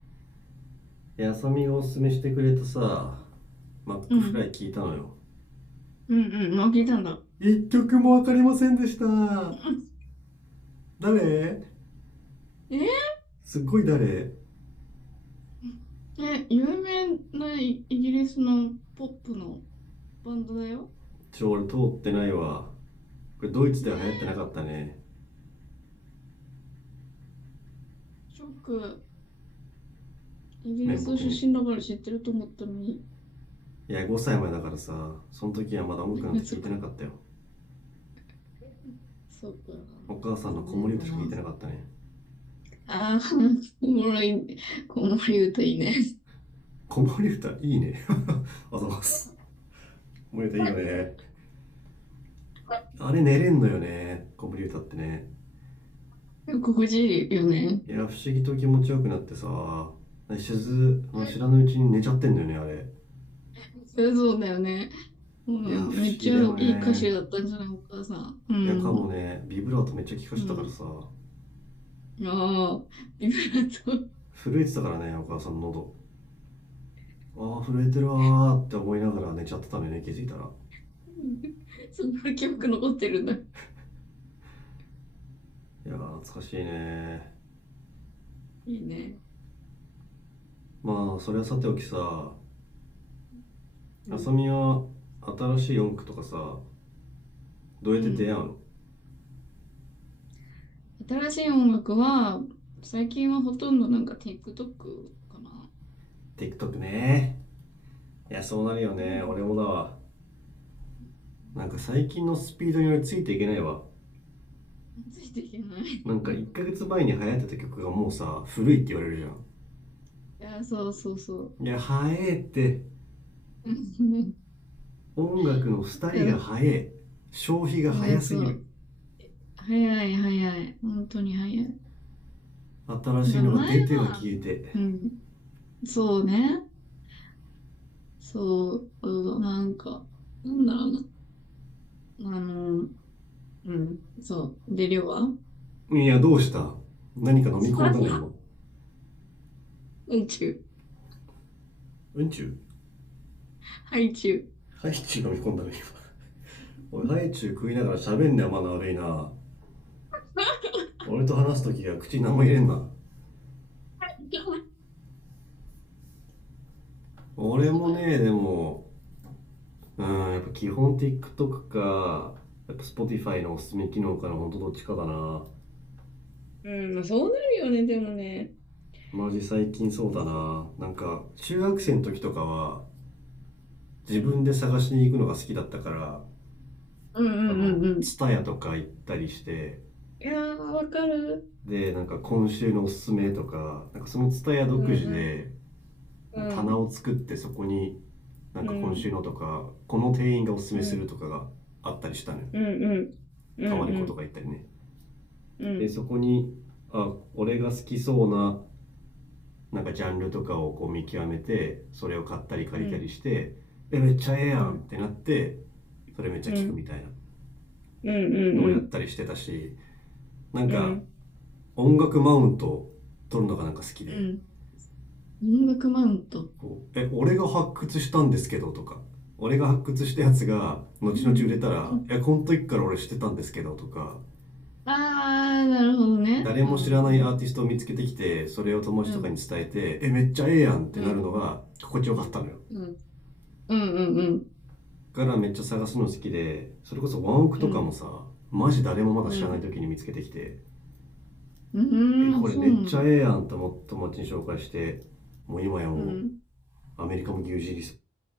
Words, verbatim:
あさみがおすすめしてくれたさ、マックフライ聞いたのよ。うんうん、あ、聞いたんだ。一曲もわかりませんでした。誰？えすっごい誰？え、有名なイイギリスのポップのバンドだよ。ちょ、俺通ってないわ。これドイツでは流行ってなかったね。ショック。イギリス出身だから知ってると思ったのに。いや、ごさいまえだからさ、その時はまだ音楽なんて聞いてなかったよ。そうか。お母さんの子守歌しか聞いてなかったね。ああ、おもろい、子守歌いいね。子守歌いいね。あざます。子守歌いいよね。あれ寝れんのよね、子守歌ってね。心地いいよね。いや、不思議と気持ちよくなってさ、しず、知らぬうちに寝ちゃってんだよね、あれ。そうだよね。うん、めっちゃいい歌詞だったんじゃない、お母さん。うん、いや、かもね、ビブラートめっちゃ聞かせたからさ。うん、ああ、ビブラート。震えてたからね、お母さんの喉。ああ、震えてるわーって思いながら寝ちゃってたのよね、気づいたら。そんな記憶残ってるんだ。いやー、懐かしいね。いいね。まあ、それはさておきさ、あさみは新しい音楽とかさ、どうやって出会うの？うん、新しい音楽は、最近はほとんどなんか TikTok かな。TikTok ね。いや、そうなるよね。俺もだわ。なんか最近のスピードに俺ついていけないわ。ついていけない。なんかいっかげつまえに流行ってた曲がもうさ、古いって言われるじゃん。いや、そうそうそう。いや、早えって。音楽のスタイルが早い。消費が早すぎる。早い早い。本当に早い。新しいのが出ては消えて。うん。そうね。そう、なんか、なんだろうな。あの、うん、そう。で、りょうはいや、どうした？何か飲み込んだの今。うんちゅう。うんちゅう？ハイチュウ。ハイチュウ飲み込んだの今。おい、ハイチュウ食いながら喋んねん、マナー悪いな。俺と話すときは口に何も入れんな。俺もね、でも、うん、やっぱ基本 TikTok か、やっぱ Spotify のおすすめ機能かのほんとどっちかだな。うん、まあそうなるよね、でもね。マジ最近そうだな。なんか、中学生の時とかは、自分で探しに行くのが好きだったから、うんうんうんうん。ツタヤとか行ったりして、いやー、わかる。で、なんか今週のおすすめとか、なんかそのツタヤ独自で棚を作ってそこに、なんか今週のとか、この店員がおすすめするとかがあったりしたのよ。うんうん。たまにことが言ったりね。うん、で、そこに、あ、俺が好きそうな、なんかジャンルとかをこう見極めて、それを買ったり借りたりして、うん、え、めっちゃええやんってなって、それめっちゃ聞くみたいなのをやったりしてたし、なんか音楽マウント取るのがなんか好きで、うん、音楽マウントえ、俺が発掘したんですけどとか、俺が発掘したやつが後々売れたら、うん、いやこの時から俺知ってたんですけどとか、あー、なるほどね。誰も知らないアーティストを見つけてきて、それを友達とかに伝えて、うん、え、めっちゃええやんってなるのが心地よかったのよ。うん、うんうんうん。からめっちゃ探すの好きで、それこそワンオクとかもさ、うん、マジ誰もまだ知らない時に見つけてきて、うん、え、これめっちゃええやんと思って友達に紹介して、もう今やもう、うん、アメリカも牛耳り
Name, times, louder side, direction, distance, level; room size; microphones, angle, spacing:
voice 1, 1.2-3.2 3.9-4.0 4.3-5.1 7.4-9.6 11.0-11.6 13.5-14.3 21.3-22.7 23.4-24.9 30.8-31.4 33.9-37.1 40.1-41.8 46.9-49.2 50.3-51.1 53.0-55.2 57.9-59.9 60.3-62.9 65.6-67.0 68.6-71.0 74.4-75.9 77.3-80.5 83.6-83.7 85.8-87.2 90.8-92.3 94.1-94.8 95.2-96.6 97.8-98.5 106.4-107.3 108.3-109.9 111.5-113.8 116.0-119.4 121.6-122.8 125.2-126.9 127.3-128.6 132.9-134.6 145.9-146.7 147.2-148.3 152.1-152.5 154.8-155.9 156.5-156.6 156.9-159.3 161.0-162.9 167.4-168.8 170.0-172.3 172.7-175.4 179.1-182.8 184.1-186.2 187.5-189.7 191.6-195.5 196.4-198.0 198.5-201.4 201.8-202.4 203.7-204.6 205.8-206.5 206.9-208.6 209.7-211.7 212.0-213.5 213.9-215.6 216.2-217.1 218.5-219.7 220.5-221.0 221.8-222.8 223.3-224.2 226.6-229.0 229.4-234.2 236.4-241.6 241.9-242.6 245.1-248.2 248.5-250.5 252.3-255.0 255.5-256.2 257.0-257.9, left 1 dB, 10° right, 1.3 m, -26 dB
voice 2, 4.1-4.5 6.1-7.2 9.6-9.8 12.7-13.1 15.6-15.8 16.2-18.7 19.0-19.6 20.2-20.8 23.8-24.3 28.4-29.0 30.6-33.0 36.1-36.6 38.6-38.9 39.4-40.1 40.6-41.3 42.9-46.1 49.1-49.2 50.6-50.7 52.7-52.8 56.5-57.8 61.2-61.3 63.6-65.1 65.5-69.0 70.4-70.7 72.2-74.0 78.2-78.3 81.1-83.4 88.7-89.2 93.3-93.4 94.1-94.3 98.0-98.2 101.1-102.4 102.8-105.7 109.0-109.3 111.4-111.6 115.1-116.4 120.4-121.5 123.6-124.3 126.1-126.4 127.9-128.5 129.6-131.7 133.3-134.2 134.7-135.1 135.8-136.6 137.1-137.3 138.3-140.0 140.4-141.0 142.2-142.9 143.6-144.0 144.3-145.3 147.8-148.2 150.1-150.5 153.6-154.4 157.0-157.1 160.1-161.1 164.0-164.6 176.6-178.4 180.3-180.4 184.1-184.4 187.1-188.0 190.2-191.4 194.7-195.3 196.3-196.7 198.6-199.0 200.7-201.0 202.5-203.1 203.6-204.1 205.6-205.9 212.7-213.0 214.5-214.8 216.4-216.7 218.0-218.8 220.7-221.0 224.1-224.4 225.4-226.4 231.1-232.0 234.9-237.3 239.0-239.3 241.0-241.4 242.1-242.3 242.7-242.9 243.7-244.4 247.6-247.9 249.2-249.6 251.7-253.0 255.9-256.3, equal, 30° left, 0.6 m, -27 dB
3.9 x 2.6 x 3.7 m
head